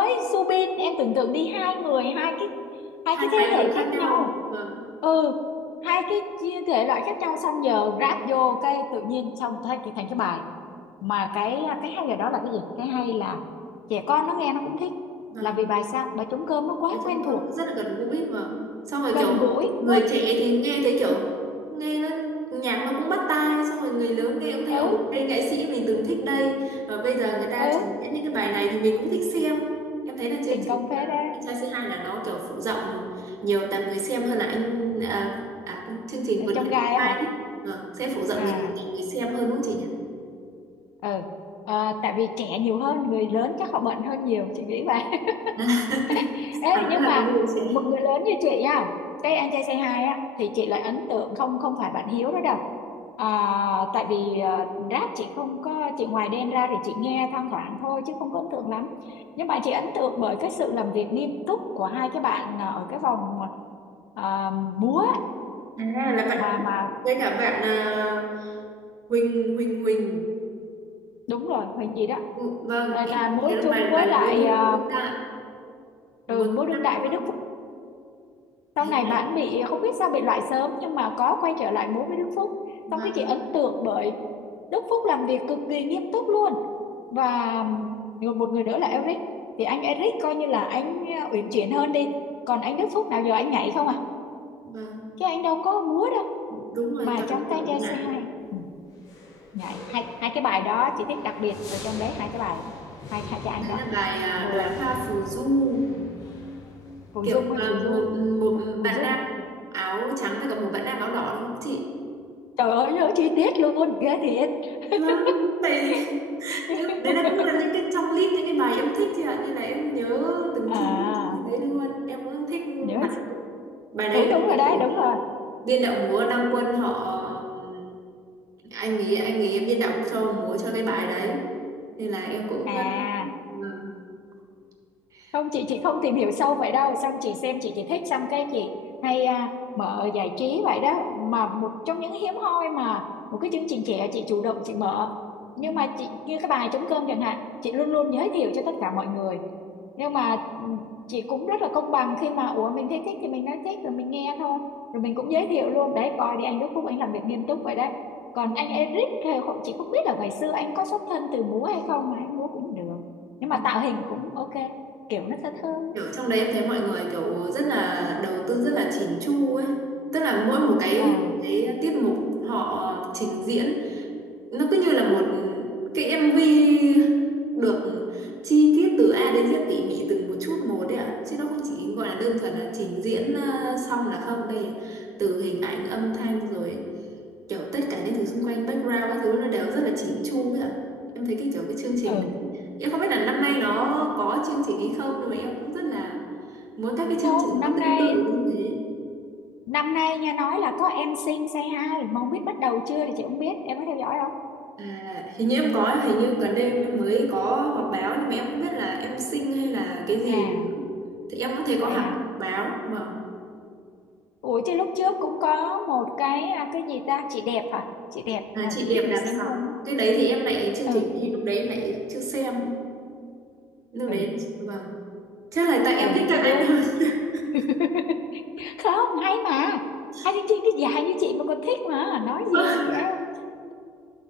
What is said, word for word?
Ôi, Subin em tưởng tượng đi hai người hai cái hai cái thế hệ khác nhau. Ừ, hai cái chia thể loại khác nhau, xong giờ rap vô cái tự nhiên xong thay cái thành cái bài mà cái cái hay ở đó là cái gì? Cái hay là trẻ con nó nghe nó cũng thích. À. Là vì bài sao? Bài trống cơm nó quá quen thuộc, rất là gần gũi mà. Xong rồi gần gũi, người trẻ thì nghe thấy kiểu nghe nó nhạc nó cũng bắt tai, xong rồi người lớn nghe cũng theo đây nghệ sĩ mình từng thích đây, và bây giờ người ta chỉ những cái bài này thì mình cũng thích xem. Em thấy là chương trình công phế đấy. Trai xê hai là nó kiểu phụ rộng nhiều tầm người xem hơn là anh à, à, chương trình của trong gai ấy. À, sẽ phụ rộng à. Người xem hơn đúng chị nhỉ? Ừ. À, tại vì trẻ nhiều hơn, người lớn chắc họ bận hơn nhiều, chị nghĩ vậy. Ê, nhưng mà một người lớn như chị á, cái Anh Trai Say Hi á, thì chị lại ấn tượng không không phải bạn Hiếu đó đâu. À, tại vì uh, rap chị không có, chị ngoài đen ra thì chị nghe thoang thoảng thôi chứ không có ấn tượng lắm. Nhưng mà chị ấn tượng bởi cái sự làm việc nghiêm túc của hai cái bạn ở cái vòng uh, múa. À, là bạn mà, mà với cả bạn uh, Huỳnh Huỳnh Huỳnh đúng rồi, Huỳnh gì đó. Ừ, vâng. Là, là múa chung với lại ừ, múa đương đại với Đức Phúc. Sau này bạn bị không biết sao bị loại sớm, nhưng mà có quay trở lại múa với Đức Phúc. Xong cái chị ấn tượng bởi Đức Phúc làm việc cực kỳ nghiêm túc luôn. Và một người nữa là Eric. Thì anh Eric coi như là anh uyển chuyển hơn đi. Còn anh Đức Phúc nào giờ anh nhảy không à? Vâng. Chứ anh đâu có múa đâu. Đúng rồi. Mà trong Tay Trai Say Hi nhảy hai, hai cái bài đó chị thích đặc biệt ở trong đấy, hai cái bài hai hai cái anh đó. Bài uh, Đoàn Hoa Phù Du. Phù Du một, một bạn nam áo trắng với cả một bạn nam áo đỏ đúng không chị? Trời ơi, nó chi tiết luôn, ghê thiệt. Đấy là cũng là những cái trong list những cái bài em thích chị ạ, nên là em nhớ từng chi à. Đấy luôn, em cũng thích nhớ. Bài đấy đúng, đúng rồi đấy, đúng rồi. Biên đạo múa Đăng Quân họ anh nghĩ anh nghĩ em biên đạo cho múa cho cái bài đấy, nên là em cũng à ừ. Không chị chị không tìm hiểu sâu vậy đâu, xong chị xem chị chỉ thích, xong cái chị hay uh, mở giải trí vậy đó, mà một trong những hiếm hoi mà một cái chương trình trẻ chị chủ động chị mở. Nhưng mà chị như cái bài Trống Cơm chẳng hạn, chị luôn luôn giới thiệu cho tất cả mọi người, nhưng mà chị cũng rất là công bằng khi mà ủa mình thấy thích thì mình nói thích rồi mình nghe thôi, rồi mình cũng giới thiệu luôn đấy, coi đi anh Đức Phúc anh làm việc nghiêm túc vậy đấy. Còn anh Eric chị không biết là ngày xưa anh có xuất thân từ múa hay không, mà anh múa cũng được, nhưng mà tạo hình cũng ok, kiểu nó thơ thơ. Kiểu trong đấy em thấy mọi người kiểu rất là đầu tư rất là chỉn chu ấy, tức là mỗi một cái, à. cái tiết mục họ trình diễn nó cứ như là một cái em vê được chi tiết từ A đến Z, tỉ mỉ từng một chút một đấy ạ, chứ nó không chỉ gọi là đơn thuần là trình diễn xong là không. Đây từ hình ảnh, âm thanh rồi kiểu tất cả những thứ xung quanh, background các thứ nó đều rất là chỉn chu ấy ạ. Em thấy cái kiểu cái chương trình, ừ. em không biết là năm nay nó có chương trình hay không, nhưng mà em cũng rất là muốn các cái chương trình năm nay như thế. Năm nay nha, nói là có Em Xinh Say Hi, mà không biết bắt đầu chưa thì chị không biết, em có theo dõi không? À, hình như em có, hình như gần đây em mới có họp báo, nhưng mà em không biết là Em Xinh hay là cái gì. À. Thì em cũng thấy có họp báo mà. Ủa chứ lúc trước cũng có một cái cái gì ta, Chị Đẹp hả? Chị Đẹp. À, Chị Đẹp là sao? Cái đấy thì em lại chương trình thì lúc đấy em lại chưa xem. Lúc đấy vâng. Chắc là tại em thích các anh hơn. Không, hay mà. Hay chương trình cái dài như chị mà còn thích mà, nói gì vậy?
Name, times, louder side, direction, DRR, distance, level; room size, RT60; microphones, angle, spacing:
voice 1, 0.0-2.5 3.1-4.3 5.0-5.3 5.8-10.4 11.0-13.4 13.9-14.9 15.4-17.4 19.1-20.0 24.7-25.0 27.6-27.8 30.5-31.3 36.4-37.2 38.3-38.7 41.0-41.3 41.7-45.4 46.1-47.2 47.7-48.9 49.2-52.6 53.2-63.5 64.2-65.2 66.4-66.9 71.3-72.2 72.9-74.8 76.3-77.2 78.8-82.5 82.9-84.1 84.7-86.6 87.1-89.2 89.6-92.1 92.5-94.0 95.2-96.3 97.0-98.7 99.5-102.6 103.1-103.8 104.4-104.8 107.1-108.0 108.8-109.2 112.6-115.0 115.9-116.0 116.7-117.0 120.7-121.4 122.8-123.1 124.1-125.2 132.7-133.3 135.3-138.7 139.0-139.5 139.8-143.0 143.3-145.1 145.6-147.4 147.6-149.4 150.0-150.8 151.1-154.6 154.9-157.9 158.3-163.0 163.4-164.7 165.1-166.0 171.0-171.3 192.1-192.3 197.2-198.2 199.7-204.3 210.3-210.7 211.8-212.2 214.4-217.8 218.1-219.8 220.9-221.0 224.1-224.3 226.0-226.6 227.5-229.8 230.2-233.3, left 7 dB, 85° left, 9 dB, 0.5 m, -25 dB
voice 2, 3.1-4.8 15.3-15.6 17.0-18.6 18.9-19.4 19.8-21.3 21.7-29.8 30.0-31.1 31.4-35.4 35.7-36.7 37.0-37.3 37.6-39.9 45.6-46.2 46.7-47.7 65.8-66.7 67.0-68.6 69.1-70.2 72.4-75.1 76.3-76.6 77.0-77.3 78.8-79.2 82.9-83.3 87.7-87.8 94.6-95.0 96.5-98.2 99.8-99.9 103.6-105.9 107.2-109.3 109.7-111.9 115.0-116.1 116.4-123.1 123.9-124.3 124.6-125.0 125.6-127.9 128.7-131.4 132.0-133.9 135.1-135.3 145.6-145.8 158.4-158.5 163.5-163.7 165.9-169.8 170.1-174.1 174.5-175.7 175.9-177.1 177.5-186.8 187.5-190.7 191.1-192.5 192.8-196.2 196.8-198.8 204.8-210.9 211.3-212.1 212.4-213.2 218.5-222.7 223.9-224.9 225.5-227.4 230.1-230.3 232.4-233.0, right 2 dB, 55° right, 2 dB, 1.3 m, -25 dB
sound 1, 98.9-108.7, left 3 dB, 65° left, 1.1 m, -42 dB
11.0 x 4.4 x 5.3 m, 2.4 s
supercardioid pair, 85°, 7 cm